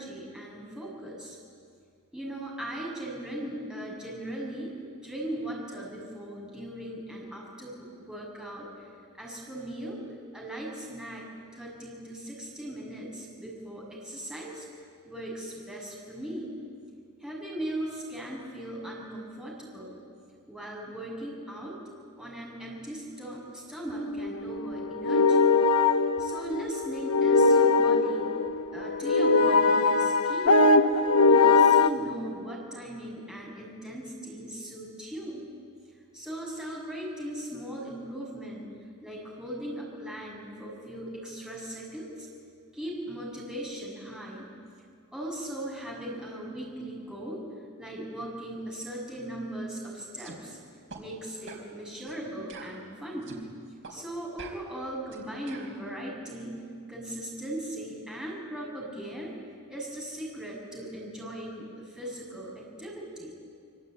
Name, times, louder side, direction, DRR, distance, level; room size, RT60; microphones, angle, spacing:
voice 1, 0.0-1.4 2.1-4.7 5.0-8.9 9.2-10.0 10.3-11.3 11.5-14.7 15.0-16.5 17.2-20.0 20.5-21.8 22.1-25.5 26.2-28.3 28.7-30.6 31.3-35.4 36.1-38.7 39.0-42.3 42.7-44.5 45.1-47.4 47.8-50.6 50.9-53.4 53.9-56.6 56.9-59.3 59.7-63.3, right 1 dB, 5° right, -3 dB, 6.6 m, -38 dB
sound 1, 23.9-31.9, left 3 dB, 75° left, 1.1 m, -22 dB
sound 2, 50.2-50.4 50.9-51.0 51.5-51.7 52.1-52.2 52.5-53.4 53.8-54.0 54.4-55.8, right 4 dB, 60° right, 4.3 m, -46 dB
27.0 x 24.0 x 8.8 m, 2.2 s
head